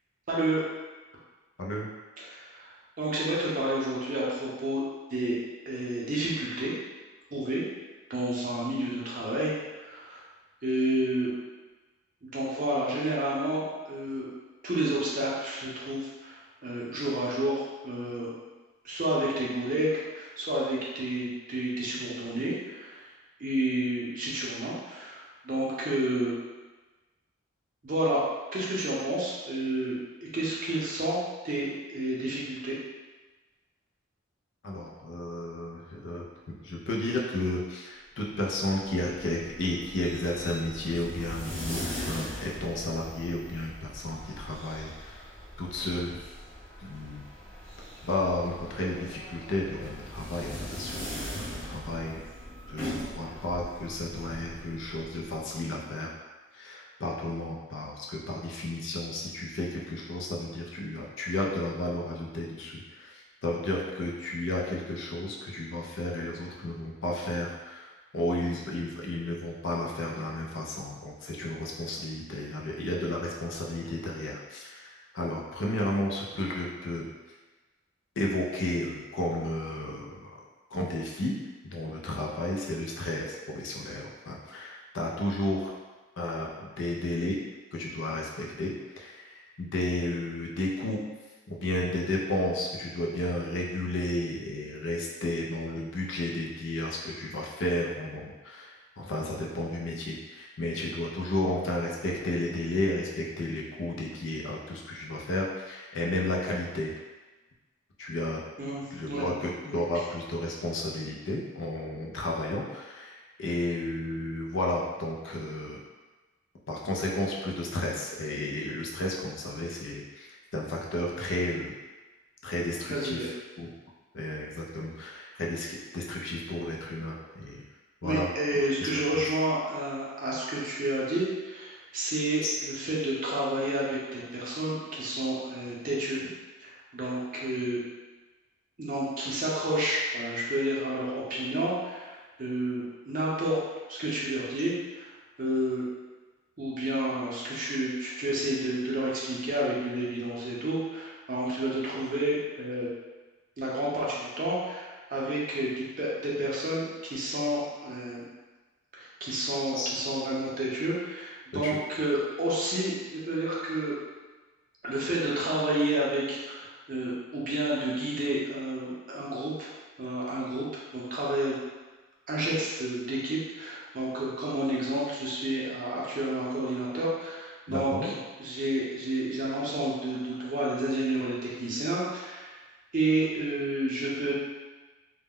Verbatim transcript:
Salut. Salut. Donc, j'aimerais te parler aujourd'hui à propos des euh, difficultés trouvées dans un milieu de travail. Euh, donc voilà, généralement, euh, tous les obstacles se trouvent euh, jour à jour, euh, soit avec tes collègues, soit avec tes, tes- tes subordonnés, et si tu en as. Donc euh, voilà, qu'est-ce que tu en penses euh, et qu'est-ce qu'ils sont tes euh, difficultés? Alors, euh, euh, je peux dire que toute personne qui, a, qui, a- et qui exerce un métier ou bien euh, étant salarié ou bien une personne qui travaille toute seule hum, va rencontrer des difficultés durant le travail, bien sûr. Le travail, je ne crois pas que ça doit être une chose de facile à faire par tout le monde, parce que par définition, si tu fais quelque chose, ça veut dire que tu as, tu as de la valeur ajoutée dessus. Ça veut dire que tu as quelque chose que tu vas faire et les autres ne vont pas faire, ou ils, ils- ils ne vont pas la faire de la même façon. Donc c'est une responsabilité. Il y avait- il y a de la responsabilité derrière. Alors, premièrement, ce que je peux évoquer comme, euh, comme défi dans le travail, c'est le stress professionnel. Tu as toujours euh, des délais que tu dois respecter, des, euh, des coûts ou bien des dépenses que tu dois bien réguler et rester dans le budget dédié à ce que tu vas faire. en- Enfin, ça dépend du métier. Mais tu dois toujours enfin respecter les délais, respecter les coûts dédiés à tout ce que tu dois faire et même la qualité. Tu as, Hmm, je ouais, vois que tu ouais. auras plus de responsabilités en travaillant. Et euh, voilà, donc euh, par conséquent, plus de stress. Et le stress, comme vous savez, c'est c'est un facteur très, très Très élevé. destructif. Pour, euh, exactement, très des- destructif pour l'être humain. Et Oui, voilà, et ce que je je pense. rejoins à, à ce que tu as dit, c'est le fait de travailler avec des personnes qui sont euh, têtues, donc, euh, donc qui s'accrochent, euh, je peux dire, à leur opinion, euh, n'importe ce que tu leur dis, euh, ou bien ce que tu, tu, tu essaies de, de leur expliquer avec de l'évidence et tout, donc tu vas te trouver euh, la grande partie du temps avec euh, du pe- des personnes qui sont euh, qui sont, qui sont vraiment têtus. Donc Têtu. euh, aussi, je peux dire que le fait de travailler avec euh, ou bien de guider euh, un groupe, euh, un groupe, donc travailler un geste d'équipe. Donc euh, comme mon exemple, je suis euh, actuellement un coordinateur. Donc D'accord? j'ai j'ai- j'ai un ensemble de, de droits, les ingénieurs et les techniciens, et euh, je peux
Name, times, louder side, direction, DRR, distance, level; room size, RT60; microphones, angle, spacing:
voice 1, 0.3-0.6 2.2-4.8 5.1-5.4 5.7-6.7 7.3-7.6 8.1-10.2 10.6-11.3 12.2-14.3 14.6-18.3 18.8-23.1 23.4-26.3 27.8-28.2 28.5-30.0 30.3-32.7 108.6-109.2 122.9-123.3 128.0-136.2 136.6-137.8 138.8-143.6 143.9-145.1 145.4-145.8 146.6-152.9 153.6-158.3 159.0-163.9 164.8-169.7 170.0-171.6 172.3-178.1 178.4-182.5 182.9-184.3, right 1 dB, 40° right, -5 dB, 0.6 m, -30 dB
voice 2, 34.6-45.2 45.6-46.3 46.8-47.2 48.0-51.1 51.4-52.2 52.7-56.1 56.5-77.0 78.2-80.3 80.7-81.4 81.6-85.8 86.2-87.4 87.7-91.0 91.5-106.9 108.0-108.4 108.9-115.8 116.7-121.7 122.4-123.3 123.6-123.7 124.1-127.6 128.0-129.2 132.4-132.6 159.7-159.9 161.6-161.8 168.1-168.2 177.7-178.1 184.0-184.1, left 1 dB, 70° left, -2 dB, 0.5 m, -33 dB
sound 1, 38.6-55.6, equal, 10° left, 0.7 m, -40 dB
2.2 x 2.0 x 3.5 m, 1.2 s
head